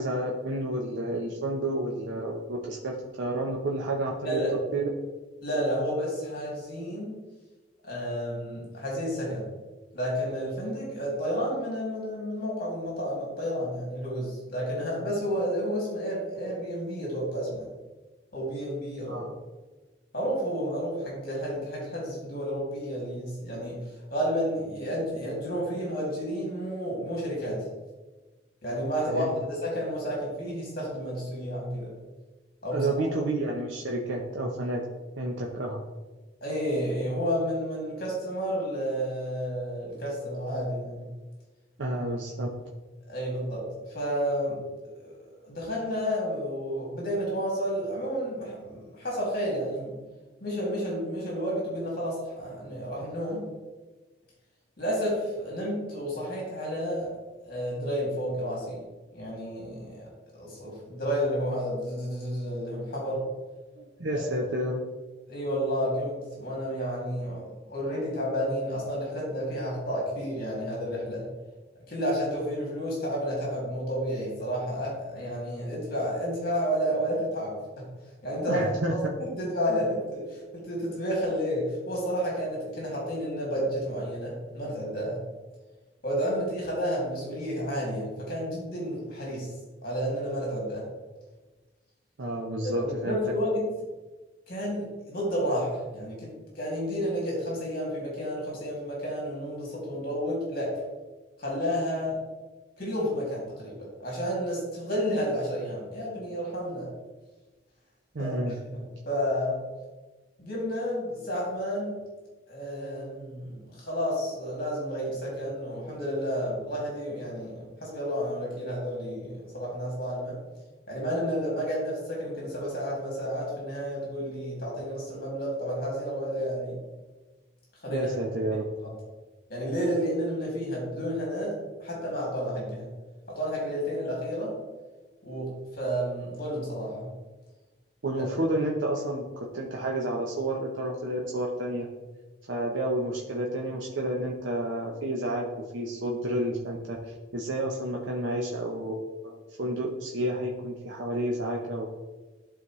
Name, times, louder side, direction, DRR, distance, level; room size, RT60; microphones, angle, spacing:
voice 1, 0.0-4.4 4.7-4.9 19.1-19.3 29.1-29.3 32.7-34.8 35.2-35.8 41.8-42.5 63.8-64.8 78.5-79.1 92.2-93.2 108.1-108.6 127.9-128.7 138.0-141.9 142.5-147.0 147.3-151.8, right 1 dB, 80° right, -1 dB, 0.8 m, -30 dB
voice 2, 5.4-7.1 7.8-9.4 9.9-17.7 18.3-19.3 20.1-23.8 24.1-27.7 28.6-31.9 32.6-32.9 36.4-41.0 43.1-45.2 45.4-50.0 50.4-53.5 54.8-57.1 57.4-58.8 59.1-60.1 60.4-63.2 64.1-64.2 65.3-71.3 71.9-77.9 78.2-78.7 79.2-85.2 86.0-89.5 89.8-90.8 92.6-93.6 94.5-100.8 101.4-102.2 102.8-106.9 108.2-108.4 108.7-109.6 110.4-112.0 112.5-120.4 120.9-126.8 127.8-128.1 128.8-128.9 129.5-132.8 133.3-134.5 135.2-137.1 138.1-138.2, equal, 50° left, -4 dB, 2.5 m, -31 dB
12.0 x 4.1 x 3.1 m, 1.2 s
head